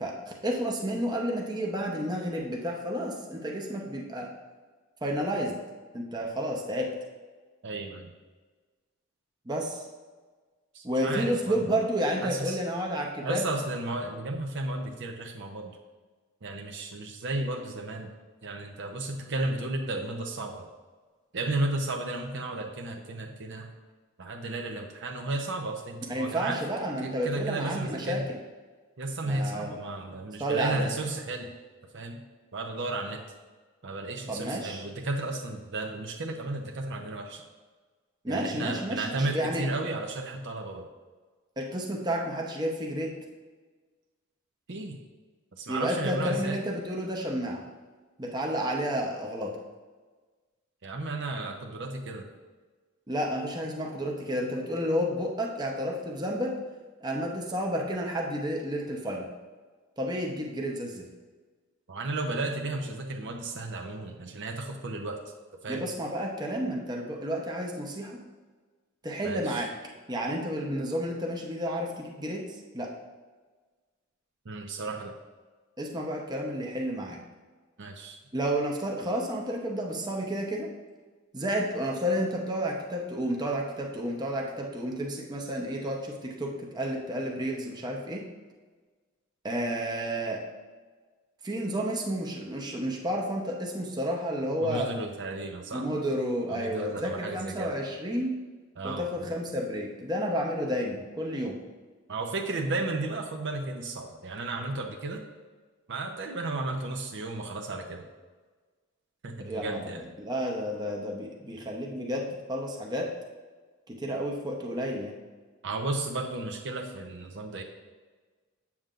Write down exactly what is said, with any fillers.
فاخلص منه قبل ما تيجي بعد المغرب بتاع، خلاص انت جسمك بيبقى فاينلايزد، انت خلاص تعبت. ايوه ايوه بس. بس مش وفي عارف اسلوب برضو، برضه. يعني انت هتقول لي انا حاسس اقعد على حاسس الكتاب. اصل المواد الجامعه فيها مواد كتير رخمه برضه، يعني مش مش زي برضه زمان. يعني انت بص بتتكلم بتقول ابدا بالماده الصعبه. يا ابني الماده الصعبه دي انا ممكن اقعد اركنها اركنها اركنها لحد ليله الامتحان وهي صعبه اصلا، ما هو ينفعش كمان بقى، ما انت ك- كده بتقول كده انا لازم عندي اذاكرها. مشاكل. يا اسطى ما هي صعبه، ما ما مش صلي بلاقي على لها النبي. ريسورس حلو، انت فاهم؟ بقعد ادور على النت ما بلاقيش طب ريسورس حلو، ماشي والدكاتره اصلا ده المشكله كمان، الدكاتره عندنا وحشه. يعني ماشي احنا ماشي ماشي ماشي بنعتمد كتير يعني. قوي على شرح الطلبه برضه. القسم بتاعك ما حدش جايب فيه جريد؟ في بس ما يبقى اعرفش انت بيعملوها الكلام اللي انت ازاي. بتقوله ده شماعة بتعلق عليها اغلاطك. يا عم انا قدراتي كده. لا مفيش حاجه اسمها قدراتي كده، انت بتقول اللي هو ببقك اعترفت بذنبك، المادة الصعبة بركنها لحد دي- ليلة الفاينل، طبيعي تجيب جريد زي الزفت. وانا لو بدات بيها مش هذاكر المواد السهله عموما عشان هي تاخد كل الوقت، انت يبقى فاهم؟ اسمع بقى الكلام، ما انت دلوقتي عايز نصيحة تحل ماشي. معاك، يعني انت بالنظام اللي انت ماشي بيه ده عارف تجيب جريدز؟ لا. امم بصراحه لا. اسمع بقى الكلام اللي يحل معاك. ماشي. لو نفترض خلاص انا قلت لك ابدأ بالصعب كده كده، زائد نفترض ان انت بتقعد على الكتاب تقوم، تقعد على الكتاب تقوم، تقعد على الكتاب تقوم، تمسك مثلا ايه، تقعد تشوف تيك توك، تقلب تقلب ريلز مش عارف ايه. آه في نظام اسمه، مش مش مش بعرف انطق اسمه الصراحة، اللي هو وموديل تقريبا صح؟ بومودورو. ايوه، بومودورو تذاكر حاجه زي كده. خمسة وعشرين اه. وتاخد خمسة بريك، ده انا بعمله دايما كل يوم. ما هو فكره دايما دي بقى، خد بالك هي دي الصعبه، يعني انا عملته قبل كده مع تقريبا انا عملته نص يوم وخلاص على كده. يا بجد نهار يعني. ابيض، لا ده ده, ده بي- بيخليك بجد تخلص حاجات كتيرة قوي في وقت قليل يعني. ما هو بص برضه المشكله في النظام ده ايه؟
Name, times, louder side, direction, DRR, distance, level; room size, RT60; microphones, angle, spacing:
voice 1, 0.0-4.3 5.0-5.6 5.9-6.9 9.5-9.8 10.8-13.4 26.1-28.4 29.2-29.8 30.4-30.9 34.3-34.8 38.2-39.6 41.6-43.2 45.7-47.6 48.2-49.6 53.1-56.6 57.0-59.3 60.0-61.1 65.7-68.2 69.0-69.7 70.1-72.9 75.8-77.2 78.3-80.7 81.3-88.3 89.4-90.4 91.4-94.9 95.7-98.4 98.8-101.6 109.5-113.1 113.9-115.1, equal, 20° right, -1 dB, 0.8 m, -31 dB
voice 2, 7.6-8.1 10.7-11.8 12.2-12.6 13.2-15.8 16.4-18.1 18.4-20.6 21.3-23.7 24.2-26.6 27.0-28.3 29.0-31.5 31.9-32.2 32.5-33.2 33.8-37.4 38.3-40.9 44.7-45.0 45.5-46.6 50.8-52.3 61.9-65.2 65.6-65.9 69.2-69.7 74.4-75.1 77.8-78.2 94.6-95.9 96.5-97.7 98.8-99.3 102.1-105.2 105.9-108.0 109.2-110.0 115.6-117.6, right 2 dB, 55° right, 2 dB, 0.7 m, -33 dB
7.7 x 7.1 x 2.5 m, 1.4 s
head